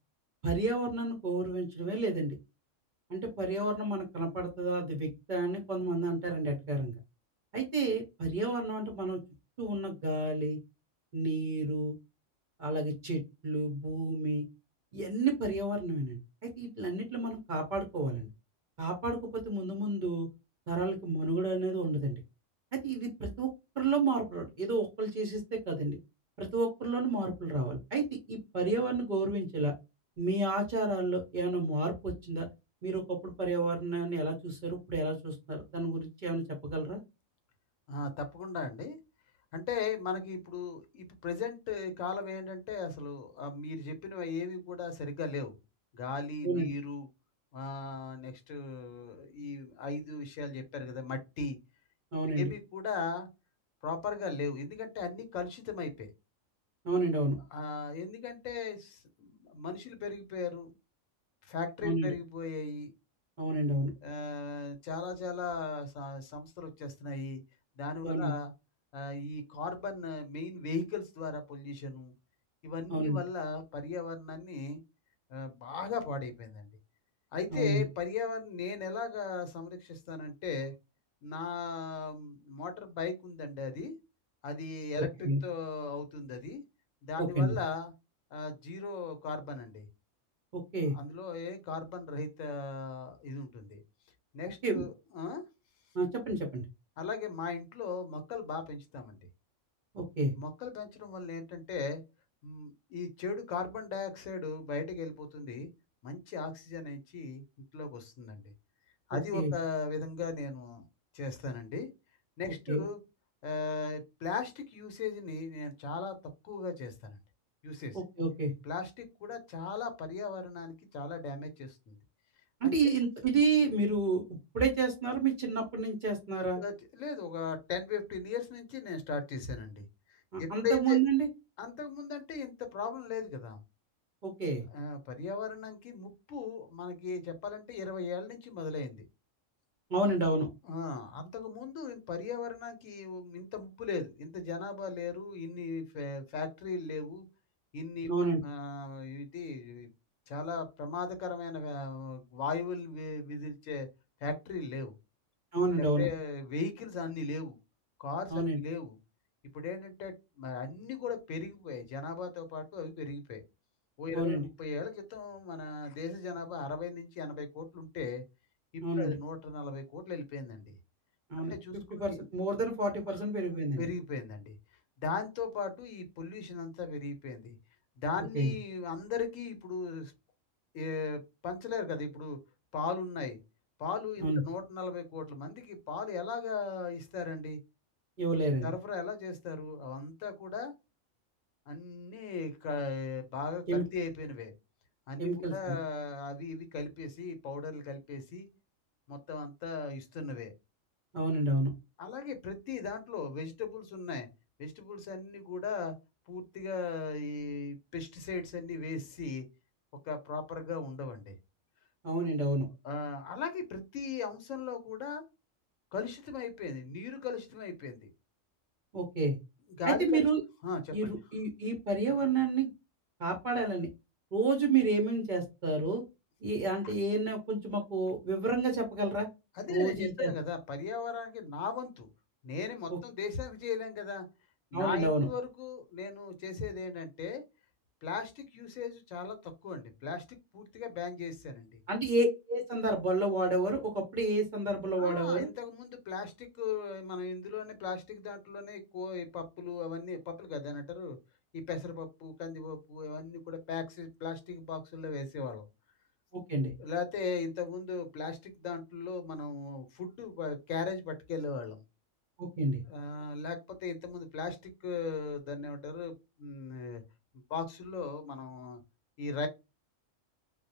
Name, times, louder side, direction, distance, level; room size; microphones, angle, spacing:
voice 1, 0.4-2.3 3.1-6.9 7.5-9.2 9.6-10.6 11.1-12.0 12.6-14.4 14.9-18.3 18.8-20.3 20.7-22.2 22.7-23.5 23.8-26.0 26.4-29.7 30.2-32.5 32.8-37.0 46.4-46.7 52.1-52.5 56.8-57.4 61.8-62.1 63.4-63.9 68.0-68.3 72.9-73.2 77.5-77.8 85.2-85.4 87.2-87.5 90.5-90.9 94.6-94.9 95.9-96.6 99.9-100.3 109.3-109.5 112.7-112.8 117.9-118.5 122.6-124.2 124.5-126.6 130.3-131.3 134.2-134.6 139.9-140.5 148.1-148.4 155.5-156.1 158.3-158.6 164.1-164.4 168.8-169.1 171.3-173.9 178.3-178.5 184.2-184.4 188.2-188.7 193.7-193.8 195.2-195.8 201.1-201.7 212.0-212.7 218.9-219.4 219.9-220.4 220.9-222.7 223.2-223.9 224.3-226.0 226.4-229.3 229.7-230.3 232.9-233.0 234.7-235.3 241.9-245.5 256.3-256.7 262.4-262.8, right 2 dB, 50° right, 0.6 m, -30 dB
voice 2, 37.9-39.0 39.5-45.5 45.9-47.1 47.5-51.6 52.4-53.3 53.8-56.1 57.5-60.7 61.4-62.9 64.0-67.4 67.8-68.5 68.9-72.1 72.6-74.8 75.3-76.7 77.3-80.7 81.2-83.9 84.4-86.6 87.0-87.9 88.3-89.9 90.9-93.8 94.3-95.4 97.0-99.2 100.3-102.0 102.4-105.7 106.0-107.4 107.7-108.4 109.1-110.8 111.1-111.9 112.4-113.0 113.4-116.2 116.4-117.2 117.6-118.0 118.6-122.0 122.6-122.7 126.6-131.0 131.6-133.6 134.7-139.1 140.6-147.2 147.7-148.1 148.4-149.9 150.3-153.9 154.2-154.9 155.8-157.6 158.0-159.0 159.5-163.4 164.0-168.2 168.7-170.7 171.5-172.2 173.1-173.2 173.8-174.6 175.0-177.6 178.0-180.1 180.7-182.4 182.7-183.4 183.8-187.6 188.6-190.7 191.7-194.5 195.1-198.5 199.1-200.5 202.0-204.3 204.6-205.9 206.3-209.5 210.0-211.3 212.8-215.2 215.9-218.1 219.8-220.3 220.6-221.1 226.8-226.9 229.6-232.1 232.4-234.3 234.7-237.4 238.0-241.8 245.0-251.2 251.5-255.6 256.8-261.8 262.9-264.6 264.8-266.1 266.4-267.0 267.5-268.8 269.2-269.5, left 4 dB, 80° left, 1.0 m, -38 dB
2.3 x 2.0 x 2.6 m
omnidirectional pair, 1.3 m